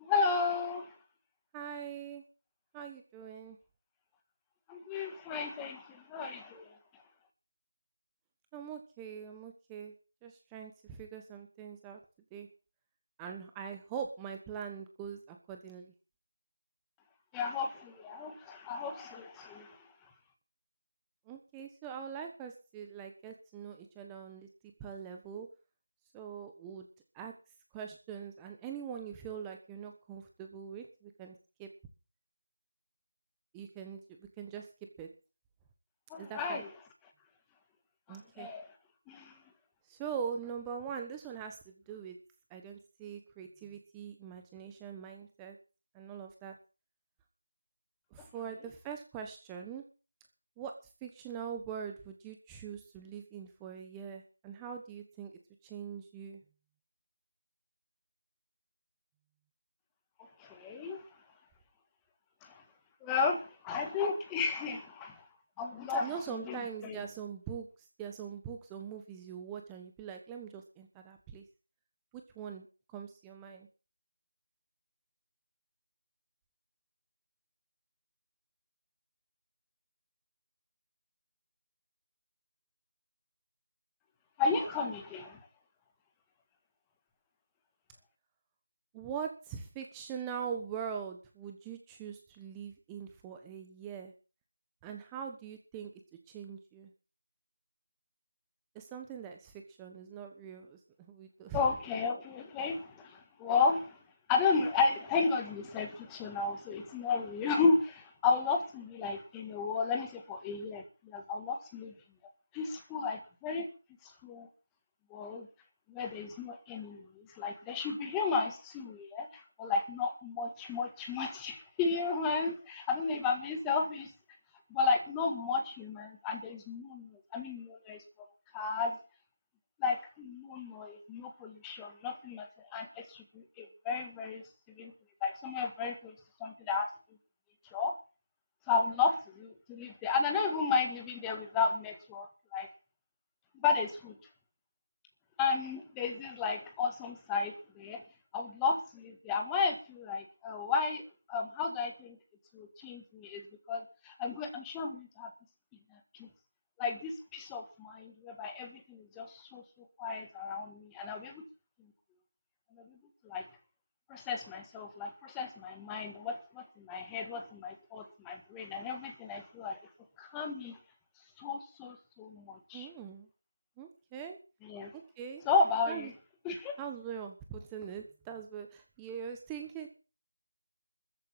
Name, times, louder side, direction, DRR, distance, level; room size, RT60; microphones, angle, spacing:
voice 1, 0.0-0.9 4.7-6.7 17.3-19.8 36.1-36.7 38.1-38.7 39.1-39.3 60.4-61.0 62.4-62.5 63.0-65.2 65.6-66.1 66.4-67.0 84.4-85.4 101.5-104.0 104.3-111.9 112.5-113.7 114.2-114.5 115.1-115.5 115.9-124.1 124.7-128.0 128.5-129.0 129.8-134.4 134.8-134.9 135.2-136.1 136.4-136.9 137.7-137.9 138.7-142.7 143.5-144.1 145.4-148.0 148.3-151.0 151.3-152.2 152.5-155.3 156.2-156.3 156.8-159.6 160.0-161.4 162.7-162.9 163.2-163.4 164.1-169.8 170.2-170.8 171.4-172.9 174.6-174.9 175.4-176.1 176.4-176.8, left 4 dB, 10° left, 4 dB, 1.7 m, -33 dB
voice 2, 1.5-2.2 2.7-3.6 8.5-9.9 10.2-12.0 12.3-12.5 13.2-15.9 21.3-25.5 26.1-26.9 27.1-27.3 27.7-31.7 33.5-34.7 35.0-35.1 36.2-36.6 38.1-38.5 39.8-42.2 42.5-45.6 45.9-46.5 48.1-49.8 50.6-50.7 51.0-55.3 55.6-56.4 66.0-71.4 72.1-73.7 88.9-94.1 94.8-95.9 96.3-96.9 98.7-101.6 172.7-173.3 173.8-174.4 174.9-175.4 175.9-176.1 176.8-179.9, right 7 dB, 10° right, 4 dB, 1.2 m, -42 dB
14.0 x 9.0 x 7.4 m, 0.35 s
figure-of-eight pair, 170°, 0 cm